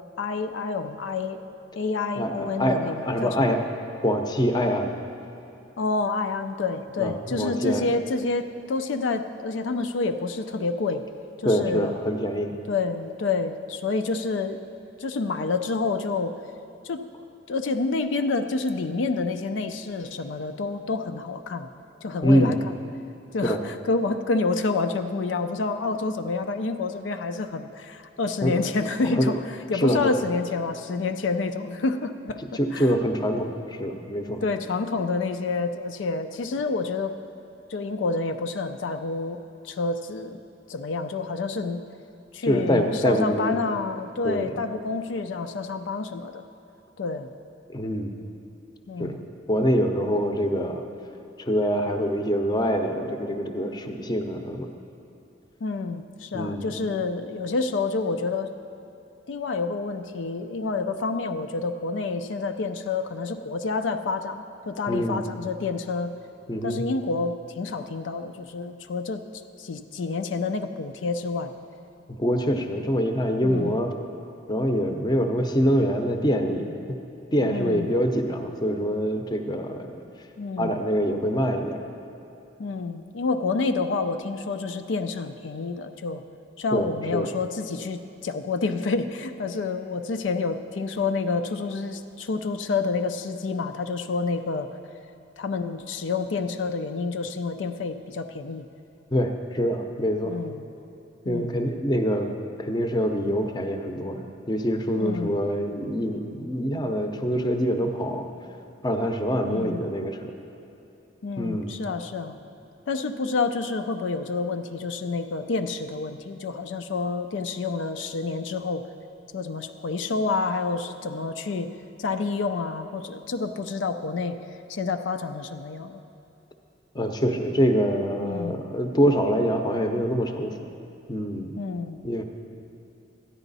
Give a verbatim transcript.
I ion I A I O N 的那个叫什么？广汽埃安。哦，爱安，对对，嗯，就是这广汽埃安。些这些都现在，而且他们说也不是特别贵，就对，是是很便宜。对对，所以就是就是买了之后就就，而且那边的就是里面的那些内饰什么的都都很好看，就很未来感，嗯，就 是。跟我跟油车完全不一样。我不知道澳洲怎么样，但英国这边还是很二十年很前的那种，很也不是二是的，十年前吧，十年前那种。就就就是很传统，是没错。对传统的那些，而且其实我觉得，就英国人也不是很在乎车子怎么样，就好像是就是代去代上上班步工具。啊，对，对，代步工具这样上上班什么的，对，嗯，是嗯，国内有时候这个车呀还会有一些额外的这个这个这个属性啊等等。嗯，是啊，就嗯是有些时候就我觉得，另外有个问题，另外有个方面，我觉得国内现在电车可能是国家在发展，就大力发展嗯这电车，但是英嗯国挺少听到的，就是除了这几几年前的那个补贴之外，哼，不过确实这么一看，英国主要也没有什么新能源的电力，电是不是也比较紧张？所以说这个发展这个也会慢一点。嗯，因为国内的话，我听说就是电是很便宜的，就虽然我对，是。没有说自己去缴过电费，但是我之前有听说那个出租车出租车的那个司机嘛，他就说那个他们使用电车的原因就是因为电费比较便宜。对，是的，没错。嗯那个嗯肯那个肯定是要比油便宜很多的，尤其是出租嗯车，一一下子出租车基本都跑二三十万公里的那个车。嗯，是嗯，啊是啊，但是不知道就是会不会有这个问题，就是那个电池的问题，就好像说电池用了十年之后，这个怎么回收啊，还有是怎么去再利用啊，或者这个不知道国内现在发展的什么样的。呃，确实这个呃多少来讲好像也没有那么成熟。嗯，嗯，也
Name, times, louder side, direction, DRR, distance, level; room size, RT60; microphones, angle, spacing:
voice 1, 0.2-1.4 1.8-3.6 5.8-11.0 11.4-11.9 12.7-14.6 15.0-16.3 16.8-17.0 17.5-21.7 22.0-22.7 23.3-32.9 34.4-37.2 37.7-40.4 40.7-41.8 42.3-46.4 47.0-47.3 48.9-49.2 55.6-58.5 59.3-66.1 66.6-69.2 69.6-71.5 73.4-73.8 77.4-77.9 80.4-80.8 82.6-86.2 86.6-94.7 95.4-98.6 100.2-100.6 101.3-101.6 105.0-105.4 109.5-109.8 111.2-112.4 112.9-118.8 119.3-121.7 122.0-124.4 124.7-126.0 128.2-128.6 131.6-132.0, left 3 dB, 85° left, 8 dB, 0.5 m, -28 dB
voice 2, 2.2-3.6 4.0-4.9 7.0-7.9 11.4-12.5 22.2-22.5 23.4-23.6 28.4-28.7 29.2-29.3 29.7-30.1 32.4-34.4 42.4-43.6 44.2-44.5 47.7-48.2 49.0-50.8 51.4-54.7 56.3-56.7 64.9-65.2 66.5-66.8 72.1-73.9 74.5-77.0 77.3-80.0 80.6-81.8 86.7-87.3 99.1-100.3 101.3-102.3 102.6-108.3 108.8-110.3 111.4-111.8 126.9-130.5 131.1-131.5 132.0-132.3, equal, 25° left, 5 dB, 0.6 m, -25 dB
13.0 x 9.9 x 4.0 m, 2.9 s
head